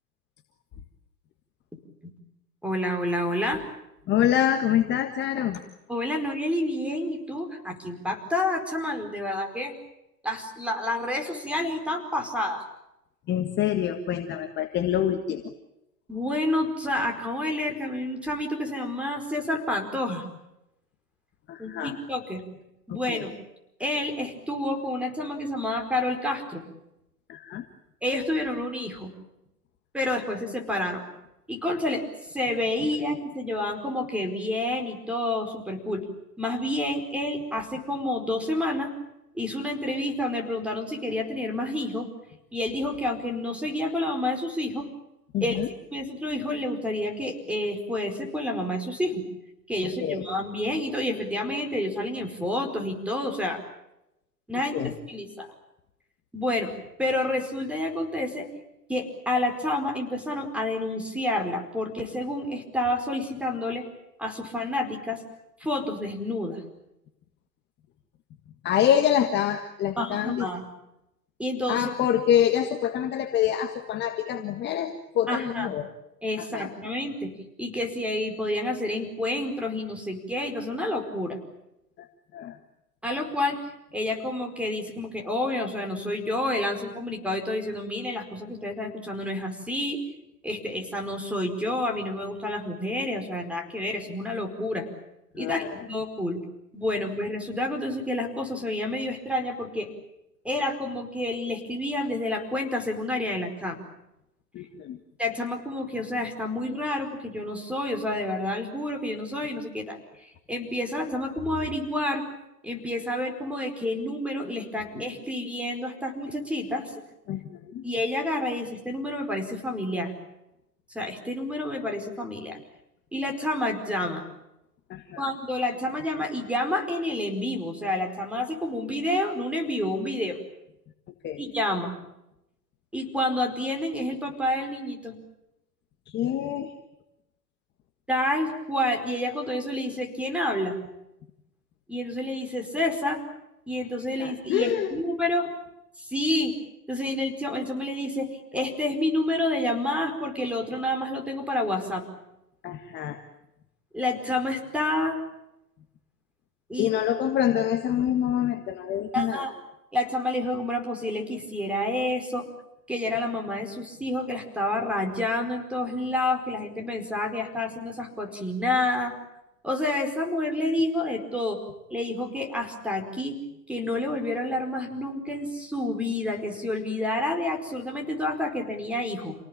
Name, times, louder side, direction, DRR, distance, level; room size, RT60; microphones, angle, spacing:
voice 1, 2.6-3.6 5.9-9.7 10.2-12.6 16.1-20.2 21.6-22.4 22.9-23.3 23.8-26.6 28.0-29.1 29.9-31.0 31.5-32.0 32.3-36.0 36.4-38.9 39.3-42.1 42.5-44.9 45.4-45.6 45.9-49.2 49.7-53.6 54.5-54.8 55.1-55.5 56.3-56.7 57.0-58.5 58.9-63.8 64.2-65.2 65.6-66.6 70.0-70.6 71.4-71.9 75.3-75.8 76.2-77.3 77.6-81.4 83.0-83.6 83.9-90.0 90.4-94.9 95.4-96.4 96.7-99.9 100.4-103.8 105.2-112.2 112.6-116.9 117.8-120.1 120.9-122.6 123.1-124.2 125.2-130.4 131.4-131.9 132.9-135.1 138.1-140.8 141.9-143.2 143.7-145.5 146.0-146.5 146.9-152.0 153.9-155.2 156.7-157.0 159.1-159.5 159.9-162.5 162.9-169.1 169.6-171.6 171.9-173.4 173.7-179.3, left 1 dB, ahead, 5 dB, 4.8 m, -29 dB
voice 2, 4.1-5.6 13.3-15.5 21.5-22.0 22.9-23.3 27.3-27.7 45.3-45.7 49.8-50.2 54.7-54.9 68.6-70.5 71.7-75.9 76.4-76.7 82.0-82.1 82.3-82.6 95.3-95.7 104.5-105.0 117.3-117.8 124.9-125.3 131.2-131.4 136.1-136.7 144.2-145.0 152.6-153.2 156.8-159.5, left 10 dB, 20° left, 6 dB, 1.7 m, -26 dB
29.0 x 19.0 x 9.0 m, 0.88 s
hypercardioid pair, 125°, 49 cm